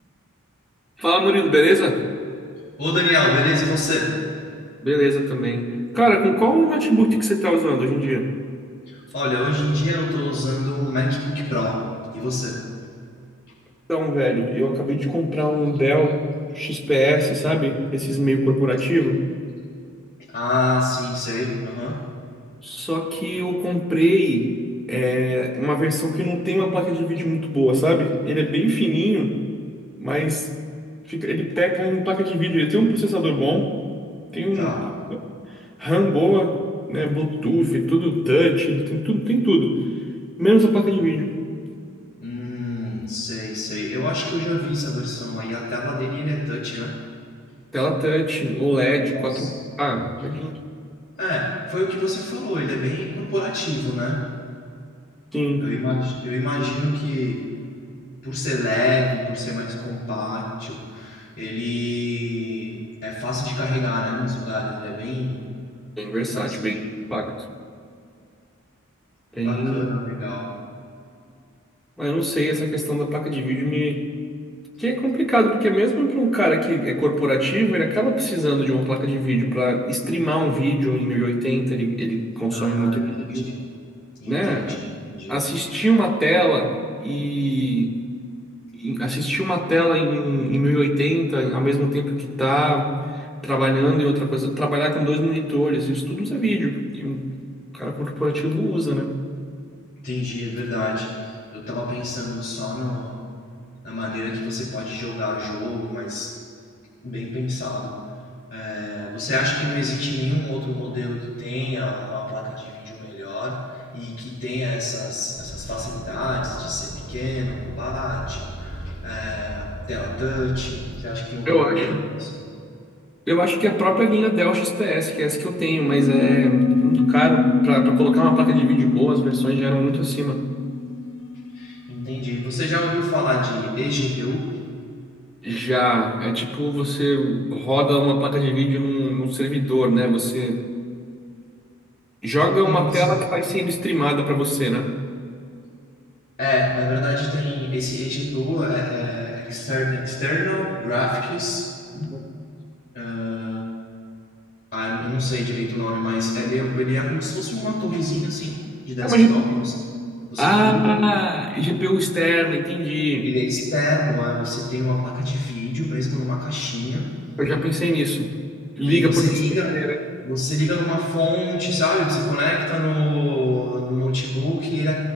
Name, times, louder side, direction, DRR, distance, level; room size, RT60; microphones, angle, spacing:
voice 1, 1.0-2.0 4.8-8.3 13.9-16.2 16.5-19.2 22.6-24.5 24.9-29.4 30.0-30.5 31.1-33.7 34.3-34.8 35.1-35.2 35.8-36.6 36.9-39.8 40.4-41.3 47.7-49.5 49.8-50.5 55.3-55.7 66.0-66.7 67.1-67.4 69.3-69.8 72.0-74.0 74.8-83.5 84.2-84.9 85.3-86.8 87.0-88.0 88.8-92.9 93.4-97.2 97.7-99.1 121.5-122.0 123.3-130.4 135.4-140.7 142.2-144.9 151.9-152.2 159.0-159.4 160.4-163.3 167.4-168.5 168.8-169.3 169.7-170.0, equal, ahead, -2 dB, 1.6 m, -21 dB
voice 2, 2.8-4.2 8.9-11.8 12.1-12.6 20.3-22.0 34.5-34.8 42.2-47.0 49.1-49.5 51.2-54.3 55.6-57.4 58.2-65.4 66.3-66.8 69.4-70.5 82.5-83.6 84.2-85.4 100.0-103.2 103.8-106.3 107.0-108.0 108.5-122.4 131.5-134.5 142.6-143.2 146.4-151.7 152.9-153.7 154.7-158.6 158.9-159.7 160.3-161.0 163.2-167.1 168.8-169.8 170.2-175.0, left 1 dB, 50° left, -7 dB, 2.6 m, -25 dB
Truck, 115.4-121.0, right 1 dB, 40° right, 3.4 m, -36 dB
sound 1, 125.8-131.7, left 4 dB, 65° left, 0.7 m, -21 dB
20.0 x 18.5 x 2.3 m, 2.4 s
head